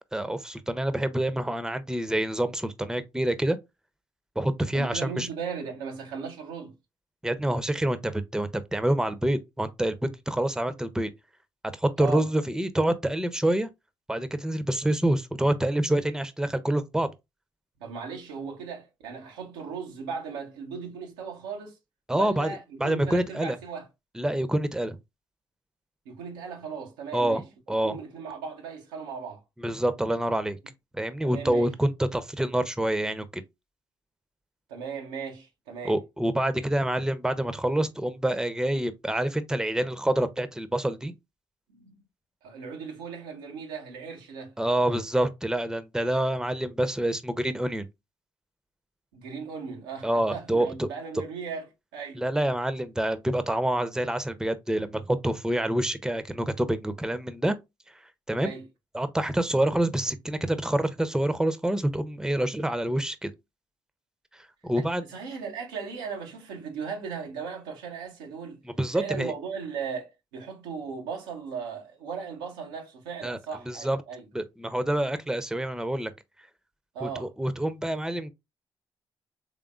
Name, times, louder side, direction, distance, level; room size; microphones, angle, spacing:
voice 1, 0.1-3.6 4.4-5.3 7.2-11.1 11.7-13.7 14.1-17.1 22.1-22.5 22.8-23.6 24.1-25.0 27.1-27.4 27.7-28.0 29.6-30.6 30.9-33.4 35.8-41.1 44.6-47.9 50.0-50.9 52.2-57.6 58.3-58.5 58.9-63.3 64.6-65.0 68.8-69.3 73.2-73.4 73.7-74.0 74.3-76.1 77.0-78.3, right 1 dB, 5° right, 0.7 m, -27 dB
voice 2, 4.7-6.8 12.0-12.3 13.4-13.6 17.8-21.8 22.1-23.9 26.1-27.5 27.8-29.4 31.2-31.7 34.7-36.0 41.7-42.0 42.4-44.5 49.1-51.7 51.9-52.2 58.4-58.7 64.8-68.6 68.9-74.2 76.9-77.3, right 6 dB, 90° right, 0.8 m, -37 dB
3.7 x 3.3 x 2.4 m
hypercardioid pair, 40°, 11 cm